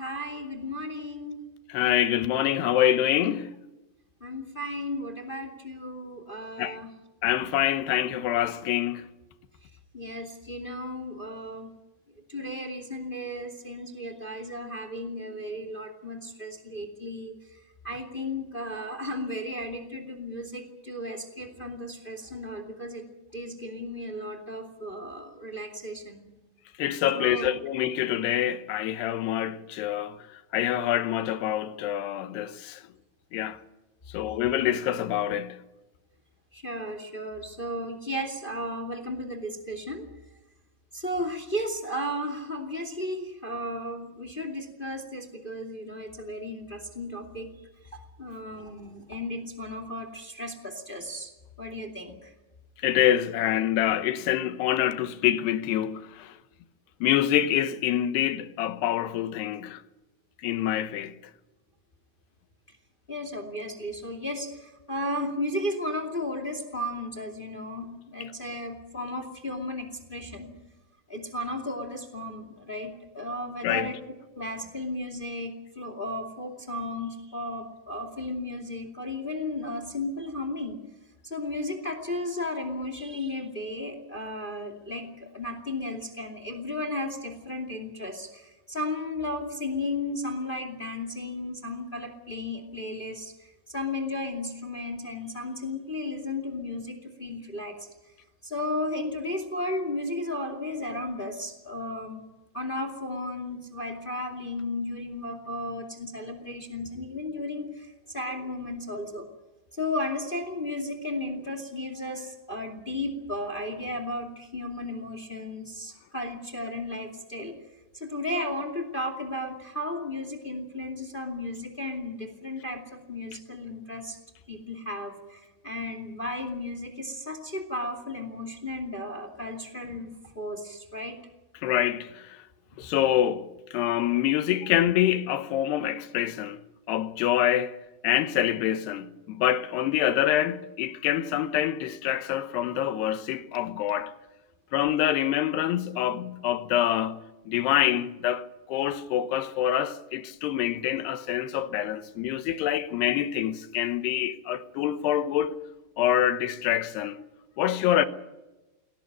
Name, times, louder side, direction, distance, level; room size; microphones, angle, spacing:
voice 1, 0.0-1.4 4.2-6.9 9.6-11.7 12.3-23.1 23.3-26.3 27.1-27.5 36.5-40.1 40.9-51.3 51.6-52.3 53.4-53.5 62.7-62.8 63.1-70.5 71.1-74.0 74.3-80.8 81.2-97.9 98.4-102.2 102.5-109.3 109.7-117.6 117.9-124.2 124.5-131.2 132.7-132.8 134.5-134.7, left 1 dB, 20° left, 1.8 m, -34 dB
voice 2, 1.7-3.5 6.6-6.8 7.2-9.0 26.8-30.2 30.5-32.8 33.3-33.6 34.1-35.6 52.8-56.3 57.0-59.8 60.4-61.1 73.6-73.9 131.6-132.3 132.8-133.5 133.7-136.6 136.9-137.7 138.0-144.1 144.7-155.5 156.0-157.2 157.6-158.1, left 12 dB, 85° left, 3.1 m, -26 dB
21.5 x 17.5 x 9.3 m
omnidirectional pair, 4.7 m